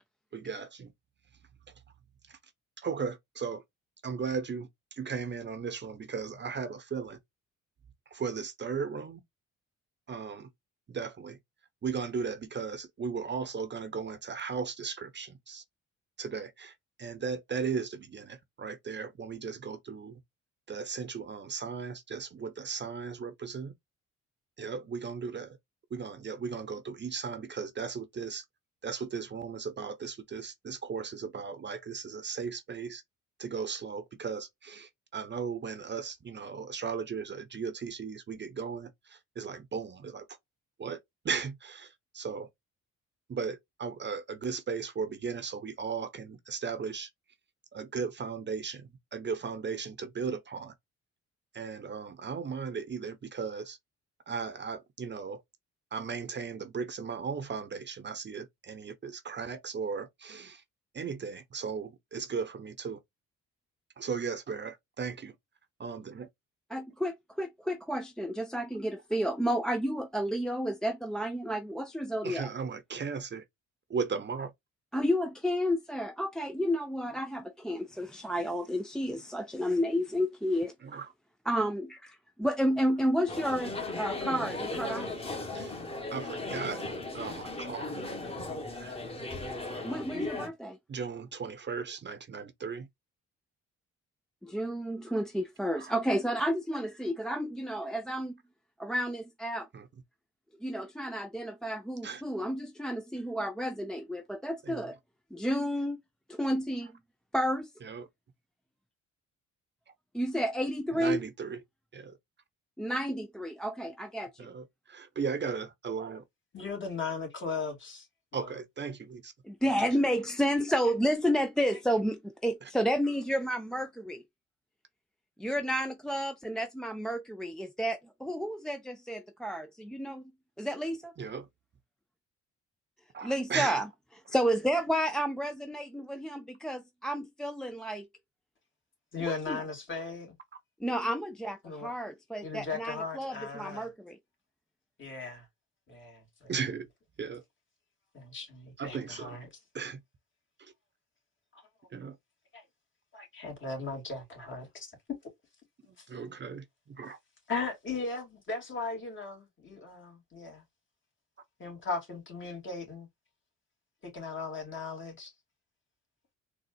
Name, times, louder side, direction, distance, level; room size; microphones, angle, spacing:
voice 1, 0.3-0.9 2.3-2.4 2.8-3.6 4.0-7.2 8.1-9.2 10.1-10.5 10.9-11.4 11.8-15.6 16.2-16.7 17.0-20.2 20.7-23.7 24.6-25.6 25.9-28.4 28.8-33.0 33.4-40.2 40.8-41.0 41.2-42.5 43.3-47.1 47.7-50.7 51.5-53.8 54.3-55.4 55.9-60.6 60.9-63.0 64.0-65.3 65.8-66.3 72.2-73.4 73.9-74.5 80.8-81.1 85.5-85.7 86.1-86.8 87.1-88.0 88.8-88.9 90.9-92.9 95.8-95.9 99.7-99.9 102.0-102.2 104.6-104.8 107.8-108.1 110.9-111.6 111.9-112.1 114.4-116.2 118.3-119.3 131.2-131.5 133.1-133.8 146.5-146.9 147.2-147.4 148.8-149.4 149.7-150.0 150.6-150.7 151.9-152.2 155.9-157.2, right 5 dB, 35° right, 0.8 m, -36 dB
voice 2, 66.7-72.5 74.9-80.7 81.5-85.3 89.8-90.8 94.4-98.4 98.8-99.7 100.6-105.0 105.3-106.0 106.3-106.9 107.3-107.7 110.1-111.2 112.8-114.5 119.4-124.2 125.4-130.2 130.6-131.1 133.2-133.9 134.3-138.0 139.5-139.6 140.8-144.2, equal, ahead, 0.4 m, -31 dB
sound 1, 83.3-90.5, left 2 dB, 20° left, 1.2 m, -37 dB
voice 3, 116.5-118.1 118.3-118.5 139.1-140.4 141.6-141.9 142.4-143.9 145.0-145.5 145.9-146.6 148.1-149.5 151.5-151.6 152.5-152.6 153.1-154.9 156.0-156.1 157.5-160.6 161.6-163.1 164.0-165.3, left 4 dB, 40° left, 2.1 m, -37 dB
4.1 x 2.4 x 2.3 m
cardioid pair, 90°, 30 cm